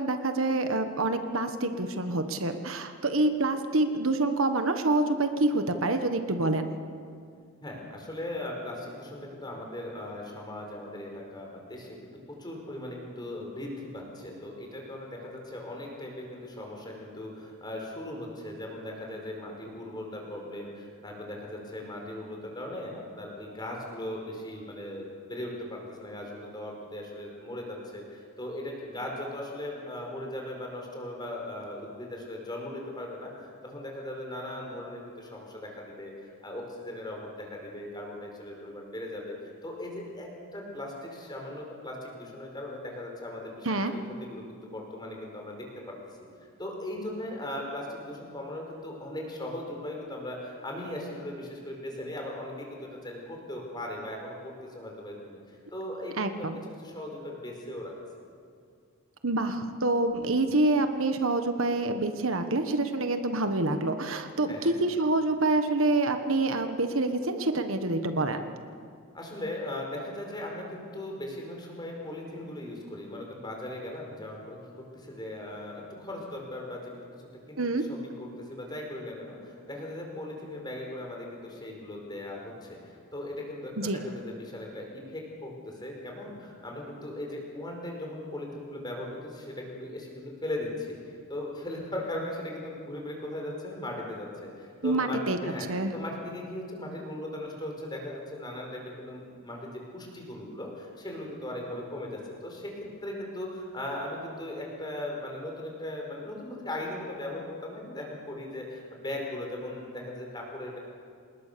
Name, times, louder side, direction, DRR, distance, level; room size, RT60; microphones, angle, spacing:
voice 1, 0.0-6.8 43.6-43.9 56.2-56.5 59.2-68.5 77.6-77.8 83.8-84.0 94.8-95.4 95.7-95.9, right 2 dB, 70° right, 7 dB, 1.4 m, -27 dB
voice 2, 7.6-39.3 39.6-43.9 44.2-45.9 46.6-57.9 64.5-64.8 69.1-95.7 95.9-110.8, left 1 dB, 20° left, 0 dB, 5.0 m, -38 dB
27.0 x 20.0 x 6.9 m, 2.3 s
head